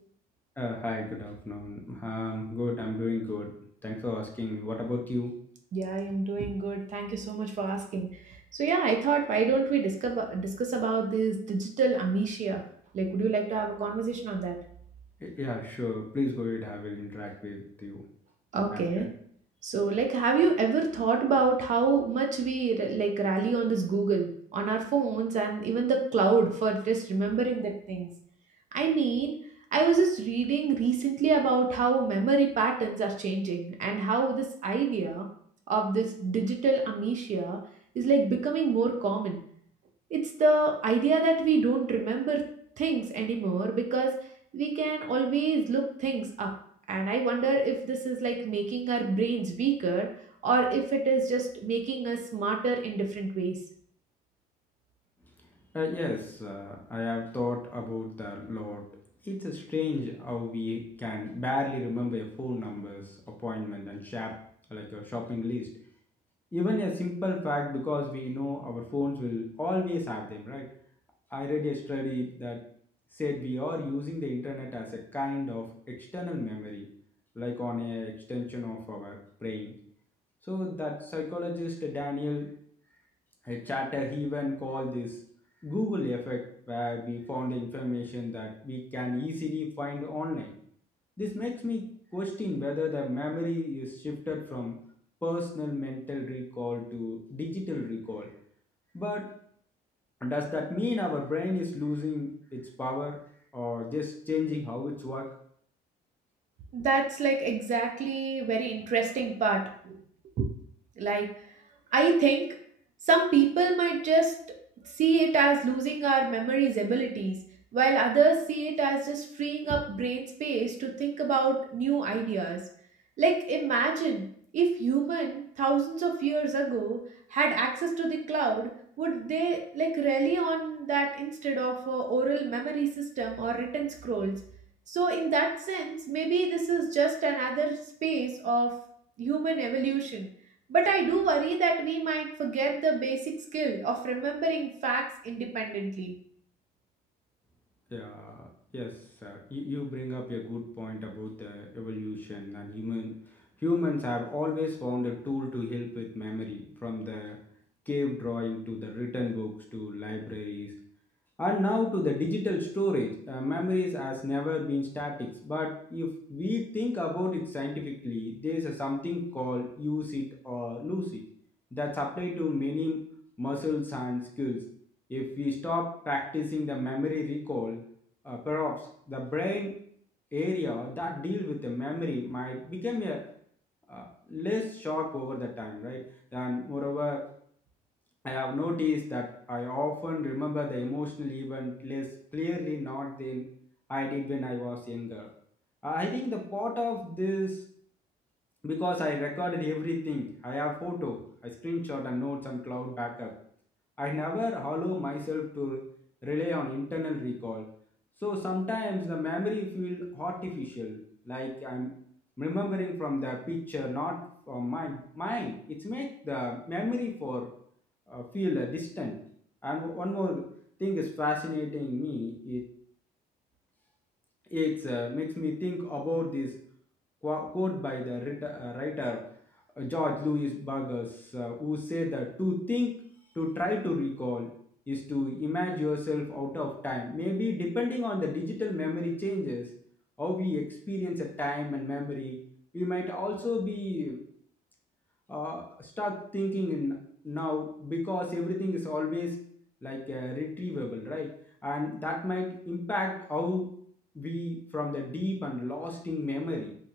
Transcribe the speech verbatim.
Uh, hi, good afternoon. Um, good, I'm doing good. Thanks for asking. What about you? Yeah, I am doing good. Thank you so much for asking. So yeah, I thought why don't we discuss discuss about this digital amnesia? Like, would you like to have a conversation on that? Y- Yeah, sure. Please go ahead. I will interact with you. I'm ready. Okay. So like, have you ever thought about how much we r- like rally on this Google on our phones and even the cloud for just remembering the things? I mean, I was just reading recently about how memory patterns are changing and how this idea of this digital amnesia is like becoming more common. It's the idea that we don't remember things anymore because we can always look things up. And I wonder if this is like making our brains weaker or if it is just making us smarter in different ways. Uh, yes, uh, I have thought about that lot. It's a strange how we can barely remember your phone numbers, appointment, and shop like a shopping list. Even a simple fact because we know our phones will always have them, right? I read a study that said we are using the internet as a kind of external memory, like on a extension of our brain. So that psychologist Daniel Chatter even called this Google effect, where we found information that we can easily find online. This makes me question whether the memory is shifted from personal mental recall to digital recall. But does that mean our brain is losing its power or just changing how it's work? That's like exactly very interesting part. Like, I think some people might just see it as losing our memories abilities, while others see it as just freeing up brain space to think about new ideas. Like, imagine if human thousands of years ago had access to the cloud, would they like rely on that instead of a oral memory system or written scrolls? So, in that sense, maybe this is just another space of human evolution, but I do worry that we might forget the basic skill of remembering facts independently. Yeah, yes, uh, you, you bring up a good point about the evolution and human humans have always found a tool to help with memory from the cave drawing to the written books to libraries and now to the digital storage. Uh, memories has never been static, but if we think about it scientifically, there is a something called use it or lose it that's applied to many muscles and skills. If we stop practicing the memory recall, uh, perhaps the brain area that deal with the memory might become a uh, less sharp over the time, right? And moreover, I have noticed that I often remember the emotional event less clearly not than I did when I was younger. I think the part of this because I recorded everything. I have photo, I screenshot and notes and cloud backup. I never allow myself to rely on internal recall. So sometimes the memory feel artificial, like I'm remembering from the picture, not from my mind. It's make the memory for uh, feel uh, distant. And one more thing is fascinating me. It it uh, makes me think about this qua- quote by the writ- uh, writer uh, George Louis Burgess, uh, who said that to think, to try to recall, is to imagine yourself out of time. Maybe depending on the digital memory changes, how we experience a time and memory, we might also be uh, start thinking in now because everything is always like uh, retrievable, right? And that might impact how we from the deep and lost in memory.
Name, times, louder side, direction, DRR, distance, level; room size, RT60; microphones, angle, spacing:
voice 1, 0.6-3.5 3.8-5.4 15.2-18.0 18.7-19.1 55.7-58.9 59.2-64.4 64.7-65.7 66.5-70.7 71.3-72.6 73.1-76.9 77.4-79.8 80.5-82.5 83.4-85.2 85.6-90.5 91.2-94.8 95.2-98.3 98.9-99.3 100.2-103.2 103.5-105.3 147.9-148.5 148.7-153.2 153.6-157.4 157.9-160.7 161.4-171.2 171.7-173.0 173.4-174.7 175.1-177.8 178.2-179.7 180.3-183.3 183.9-186.0 186.3-187.2 188.2-192.1 192.3-193.4 193.9-195.3 195.8-197.6 198.6-203.3 204.0-205.8 206.2-207.6 208.2-211.9 212.4-217.5 218.1-219.2 219.6-220.4 220.8-222.6 224.5-226.6 227.2-229.3 229.8-233.1 233.4-234.5 234.9-239.7 240.2-242.4 242.7-244.2 245.3-249.4 249.8-251.3 251.6-253.7 254.1-256.7, left 2 dB, 10° left, 0 dB, 0.5 m, -32 dB
voice 2, 5.7-12.6 12.9-14.6 18.5-19.1 19.6-28.1 28.7-29.3 29.7-35.3 35.7-37.6 38.0-39.4 40.1-42.4 42.8-44.1 44.5-46.5 46.9-50.1 50.4-53.6 106.7-110.0 110.4-110.5 111.0-111.3 111.9-112.6 113.1-114.3 115.0-117.4 117.7-122.6 123.2-124.2 124.5-127.0 127.3-128.7 129.0-134.4 134.9-138.8 139.2-140.3 140.7-146.1, right 4 dB, 45° right, 4 dB, 0.4 m, -27 dB
2.8 x 2.7 x 2.4 m, 0.62 s
cardioid pair, 110°, 17 cm